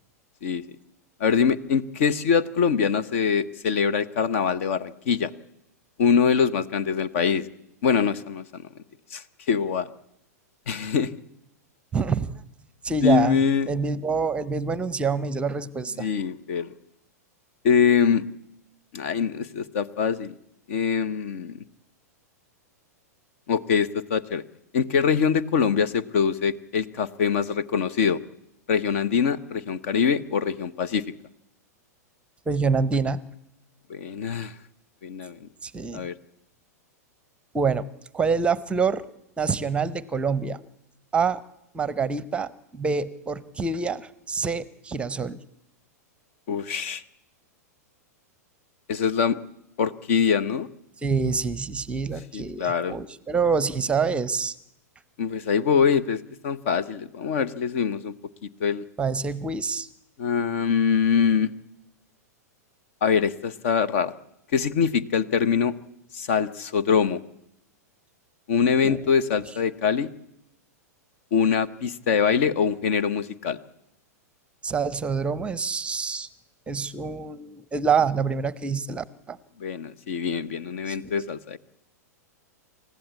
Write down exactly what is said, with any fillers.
Sí, sí. A ver, dime, ¿en qué ciudad colombiana se celebra el Carnaval de Barranquilla? Uno de los más grandes del país. Bueno, no, esa no, esa no, mentiras. Qué boba. Sí, ya, Dime, el mismo, el mismo enunciado me dice la respuesta. sí, pero... em, ay, no, esta está fácil. Em, ok, esta está chévere. ¿En qué región de Colombia se produce el café más reconocido? ¿Región andina, región Caribe o región pacífica? Región andina. Buena, buena, buena. A Sí. ver, Bueno, ¿cuál es la flor nacional de Colombia? A, margarita, B, orquídea, C, girasol. uff, esa es la orquídea, ¿no? Sí, sí, sí, sí, la Sí, orquídea. claro. Uy, pero sí sabes, Pues ahí voy, pues es que están fáciles. Vamos a ver si le subimos un poquito el... para ese quiz. Am, a ver, esta está rara. ¿Qué significa el término salsódromo? ¿Un evento de salsa de Cali? ¿Una pista de baile o un género musical? Salsódromo es, es un, es la A, la primera que dice la A. Bueno, sí, bien, bien, un evento de Sí. salsa de Cali.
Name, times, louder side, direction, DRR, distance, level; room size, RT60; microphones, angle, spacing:
voice 1, 1.2-5.3 6.0-7.4 7.8-8.6 9.1-9.9 10.7-11.1 13.0-13.7 16.0-16.7 17.6-18.2 18.9-20.3 20.7-21.6 23.5-24.4 24.7-28.2 28.7-31.0 33.9-34.5 35.0-35.5 35.9-36.1 46.5-47.0 48.9-49.4 49.8-50.7 52.3-53.0 55.2-58.1 58.4-58.8 60.2-61.5 63.0-64.1 64.5-65.7 66.1-67.2 68.5-70.1 71.3-73.6 79.6-81.6, left 6 dB, 50° left, 16 dB, 1.0 m, -23 dB
voice 2, 11.9-12.3 12.8-13.4 13.7-16.1 32.5-33.2 35.6-36.0 37.5-37.9 38.1-39.0 39.4-40.6 41.1-41.4 41.7-45.4 51.0-54.5 59.0-59.9 68.8-69.1 74.6-76.3 76.7-79.4 80.9-81.1, right 5 dB, 10° right, 18 dB, 0.8 m, -26 dB
28.0 x 15.0 x 8.4 m, 0.82 s
figure-of-eight pair, 100°, 9 cm